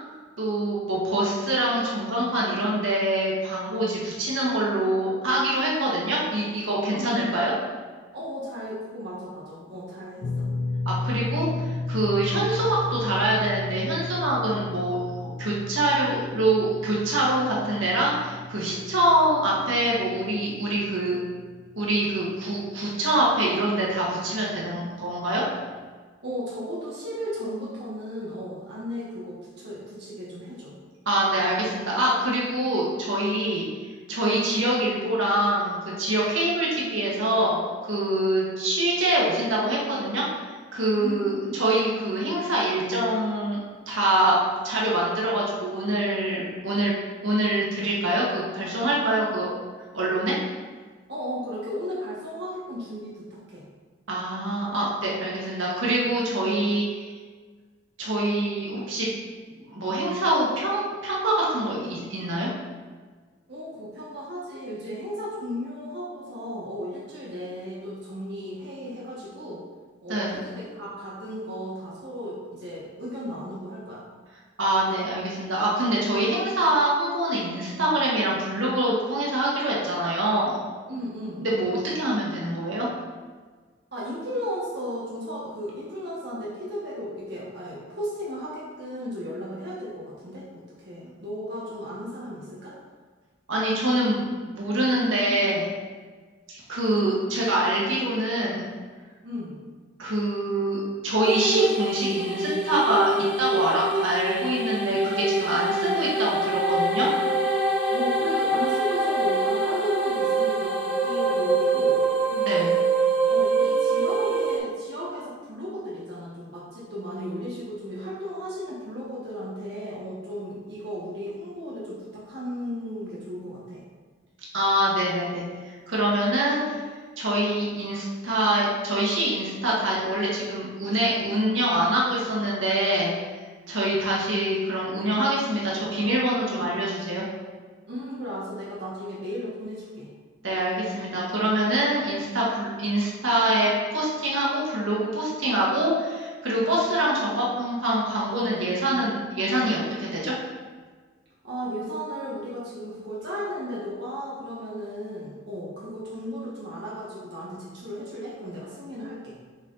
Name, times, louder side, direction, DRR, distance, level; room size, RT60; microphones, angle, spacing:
voice 1, 0.4-7.5 10.8-21.2 21.7-25.4 31.0-33.6 34.1-40.2 40.7-43.6 43.9-44.4 44.6-47.0 47.2-49.5 49.9-50.4 54.1-57.0 58.0-59.1 59.5-62.5 70.1-70.4 74.6-80.6 81.4-82.9 93.5-95.7 96.7-98.7 100.0-103.1 103.4-107.1 112.3-112.7 124.5-126.8 127.2-133.1 133.7-137.3 140.4-150.3, right 1 dB, 90° right, -5 dB, 1.8 m, -25 dB
voice 2, 6.8-7.3 8.1-10.5 26.2-30.7 41.0-41.5 51.1-53.6 63.5-69.6 70.0-74.0 80.9-81.5 83.9-92.7 99.2-99.6 107.9-112.0 113.3-123.8 137.9-140.1 151.4-159.4, equal, 60° right, -7 dB, 1.3 m, -35 dB
sound 1, 10.2-22.5 22.7-23.0 24.6-24.7, left 3 dB, 55° left, 0.3 m, -34 dB
sound 2, 101.2-114.6, right 3 dB, 5° right, 1.0 m, -24 dB
7.0 x 4.0 x 4.0 m, 1.5 s
head